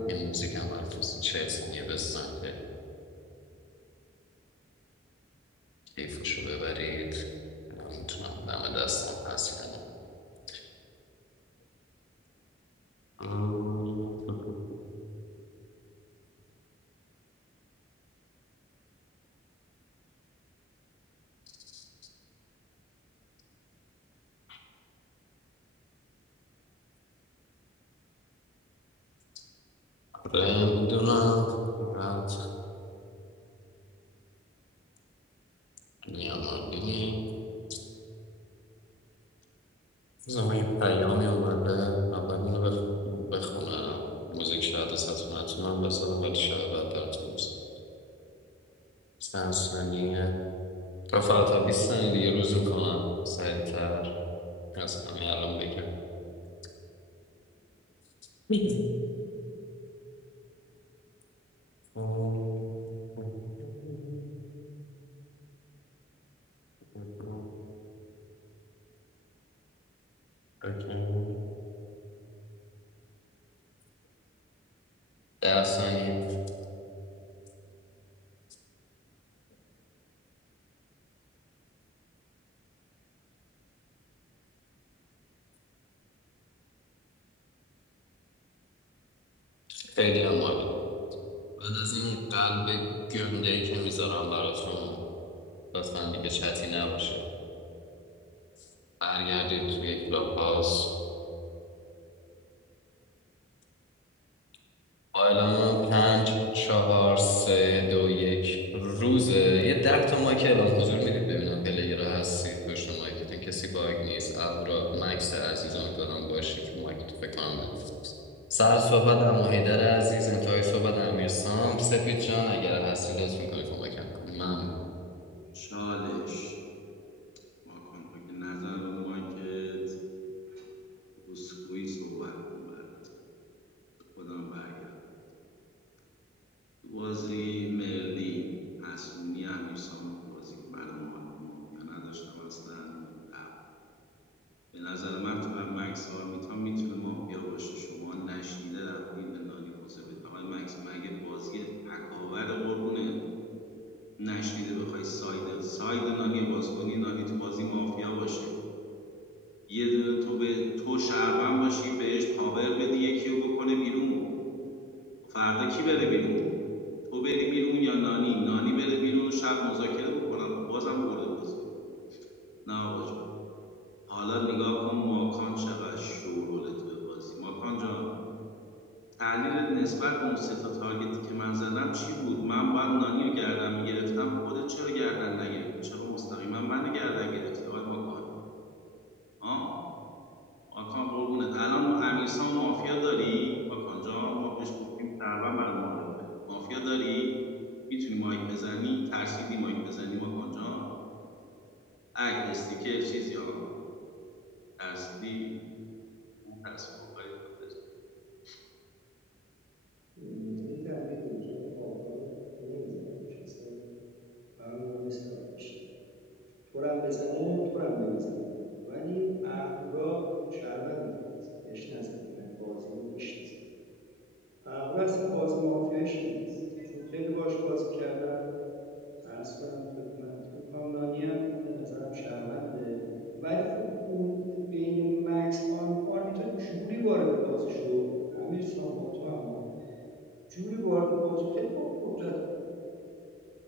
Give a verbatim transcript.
e musica va successi pesante e faccio vedere non da me da sta casa prendi una razza andiamo di lì cosa mi پیامی اومده اول اینو بخونم موزیک شاید ستونتونم بسازم ولی شاید در توست چند ثانیه تا فقط بیست ثانیه دیگه روز میکنم سریعتر از همین الان بگم ده ثانیه خیلی هم عالی. بعد از این قلب گنده‌ای که میذارم براتون لطفا دیگه چتی نباشه برگردید توی کلاب هاوس اعلام پنج چهار سه دو یک روزه یه ده تا مایک اعلام حضور میدید ببینم پلیر هستید پشت مایکتون کسی باگ نیست ابرا مکس عزیز امیدوارم باشی که مایکتون فکر کنم سر صحبت اما حیدر عزیز انتهای صحبت امیرسام سپید جان اگر هستی لطف میکنی کمکم کنی من چالش واکن اگه نظر به مایکت بسکوی صحبت کنبرد خودم برگرد تو بازی مردی حسونی امیرسام تو بازی برنامه نداشتم اصلا به نظر من تو هم مکس آرمیتا میتونه مافیا باشه شما نشنیده در این به نانی حسابید آقای مکس مگه بازی تکاور قربونه نشنیده بخوای ساید ساید نانی باز کنی نانی تو بازی مافیا باشه یه دونه تو به تو شهروند باشی بهش پاور بدی یکی رو بکنه بیرون فردا کی بره بیرون تو بری بیرون یا نانی نانی بره بیرون و شب مذاکره بکنم بازم برده بازی نه آقا جان حالا نگاه کن ماکان چقدر شوروله توی بازی ماکان جان تحلیل نسبت به اون سه تا تارگتی که من زدم چی بود من باید نانی رو گردن میگرفتم خودت چرا گردن نگرفتی چرا مستقیما من گردن گرفتی آقای ماکان ها ماکان قربونت الان امیرسام مافیا داری ماکان جان ما بهش گفتیم تقریبا برای معرفه مافیا داری میتونی مایک بزنی ترسیدی مایک بزنی ماکان جان اگه استیکر چیزی ها ترسیدی اون ترسید موقعی خودت این تعریف اینجا واقعا نمیزنم اصلا برای نیست کارش تو رو هم بزنه تو رو هم نمیزنه ولی اهورا شهروند بهش نزنیم من بازی رو میشناسم اهورا اصلا بازی مافیایش نیست چون خیلی باش بازی کردم عرض کنم خدمتتون کامرانی هم به نظرم شهرونده ولی خب اون بین مکس آن آرمیتا جوری وارد بازی شد امیر سام با تو هم جوری وارد بازی خیلی با قدرت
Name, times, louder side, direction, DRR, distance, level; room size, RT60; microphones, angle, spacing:
voice 1, 0.1-2.6 6.0-7.2 7.7-9.8 10.5-10.6 13.2-14.4 21.7-21.8 24.5-24.6 30.1-32.5 36.0-37.2 40.3-44.0 44.3-47.5 49.2-50.3 51.1-54.1 54.7-55.9 58.5-58.8 62.0-62.8 63.2-63.3 63.6-64.3 66.9-67.4 70.6-71.4 75.4-76.2 89.7-90.7 91.6-92.8 93.1-95.0 95.7-97.3 99.0-100.9 105.1-117.0 117.4-118.1 118.5-124.7, left 2 dB, 80° left, 3 dB, 1.9 m, -28 dB
voice 2, 125.6-126.5 127.7-129.8 131.3-132.8 134.2-134.9 136.8-138.5 138.8-143.5 144.7-153.1 154.2-158.5 159.7-164.2 165.3-166.4 167.1-171.5 172.6-173.1 174.1-178.0 179.2-188.2 189.4-189.7 190.7-194.7 195.0-196.0 196.5-197.3 197.9-200.9 202.1-203.6 204.8-205.5 206.4-207.3 207.6-207.7 208.5-208.6, left 1 dB, 65° left, 1 dB, 2.6 m, -32 dB
voice 3, 210.2-212.3 212.6-213.3 213.6-213.8 214.6-215.7 216.7-218.5 218.8-220.2 220.5-221.4 221.6-223.5 224.6-228.5 229.2-239.6 240.5-242.4, equal, 55° right, -2 dB, 3.8 m, -33 dB
17.0 x 6.6 x 9.5 m, 2.8 s
head